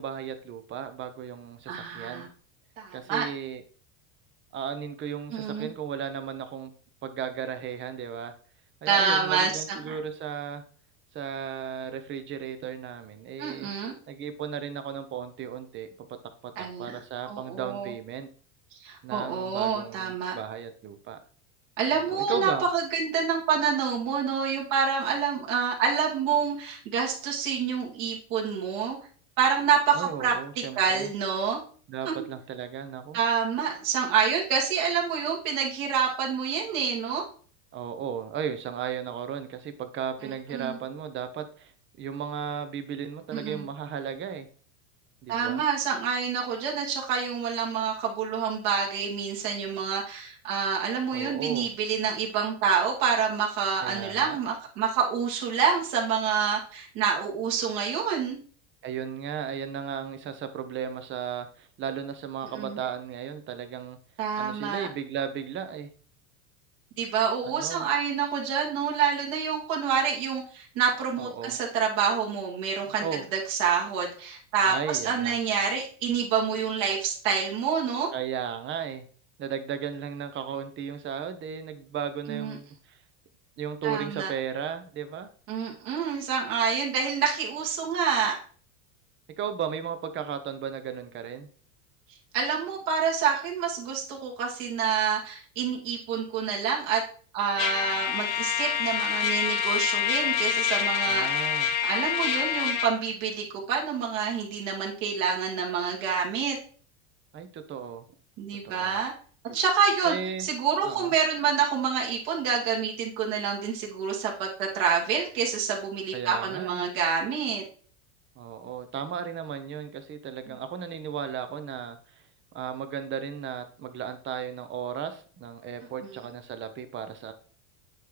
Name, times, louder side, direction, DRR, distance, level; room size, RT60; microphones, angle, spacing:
voice 1, 0.0-2.3 2.9-3.6 4.5-6.7 7.0-8.3 8.8-10.6 11.1-13.7 14.1-15.9 16.4-18.3 19.0-21.2 21.9-22.6 29.9-31.1 31.9-33.2 37.7-44.5 45.2-45.6 51.1-51.7 53.8-54.4 58.8-64.0 64.4-65.9 67.4-67.9 71.2-71.6 73.0-73.3 74.6-75.4 78.1-79.0 79.4-83.0 83.6-85.3 89.4-91.5 101.0-101.7 107.3-108.0 108.6-109.0 110.0-110.5 110.8-111.1 116.1-116.9 118.4-122.0 122.5-127.3, right 8 dB, 30° right, 9 dB, 0.8 m, -35 dB
voice 2, 1.7-2.3 2.8-3.2 5.3-5.7 8.9-10.0 13.4-13.9 16.6-17.0 17.3-17.9 18.8-20.4 21.8-29.0 29.4-30.3 30.8-31.6 32.0-32.2 33.1-37.2 40.5-40.8 43.3-43.6 45.3-58.4 62.5-62.8 64.2-64.9 67.0-73.0 73.3-78.1 82.3-82.6 83.8-84.3 85.5-88.3 92.3-97.0 97.3-101.3 101.8-106.6 108.4-109.1 109.4-117.6, right 6 dB, 55° right, -3 dB, 2.4 m, -27 dB
Trumpet, 97.6-102.9, left 8 dB, 85° left, 1.7 m, -26 dB
9.2 x 3.2 x 3.8 m, 0.44 s
supercardioid pair, 135°, 39 cm